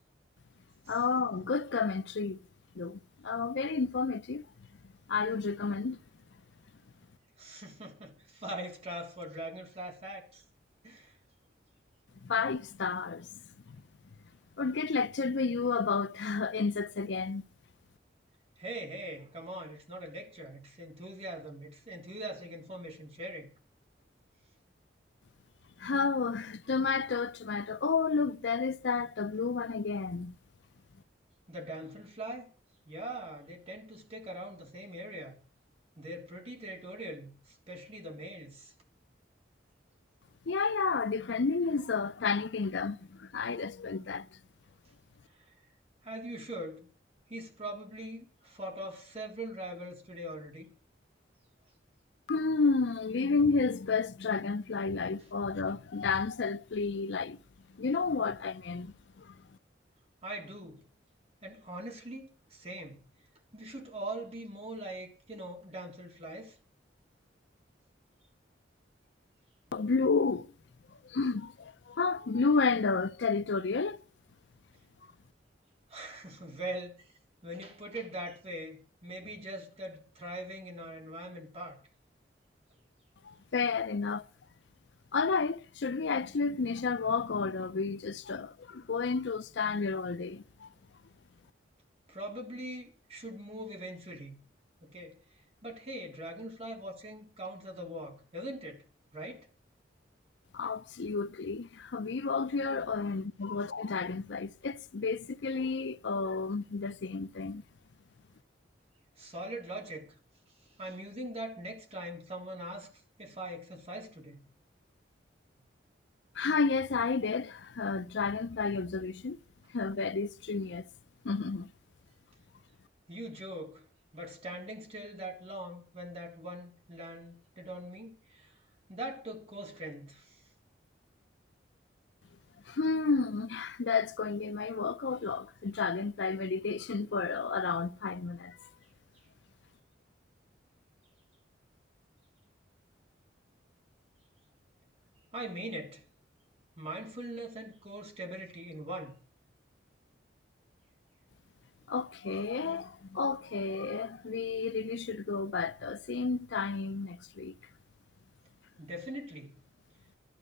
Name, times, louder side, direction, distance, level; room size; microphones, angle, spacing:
voice 1, 0.9-2.4 2.7-4.7 5.1-6.0 12.2-13.3 13.7-13.8 14.6-17.4 25.8-30.4 40.5-44.3 52.3-57.4 57.7-59.4 69.7-70.5 71.0-74.0 83.2-84.3 85.1-90.7 100.5-107.6 116.3-119.4 119.7-120.9 121.2-121.7 132.7-138.7 151.9-157.5, left 4 dB, 70° left, 0.6 m, -31 dB
voice 2, 7.4-10.4 10.8-11.1 18.6-23.5 31.5-32.5 32.9-35.4 36.0-38.7 45.4-45.5 46.0-46.9 47.3-50.7 60.2-60.8 61.4-63.0 63.5-66.5 75.9-77.1 77.4-81.8 92.1-94.4 94.8-95.2 95.6-98.8 99.1-99.5 109.2-110.1 110.8-112.9 113.2-114.4 123.1-123.9 124.1-128.5 128.9-130.4 145.3-146.0 146.8-149.1 158.8-159.5, right 1 dB, 35° right, 3.3 m, -42 dB
12.0 x 12.0 x 6.6 m
head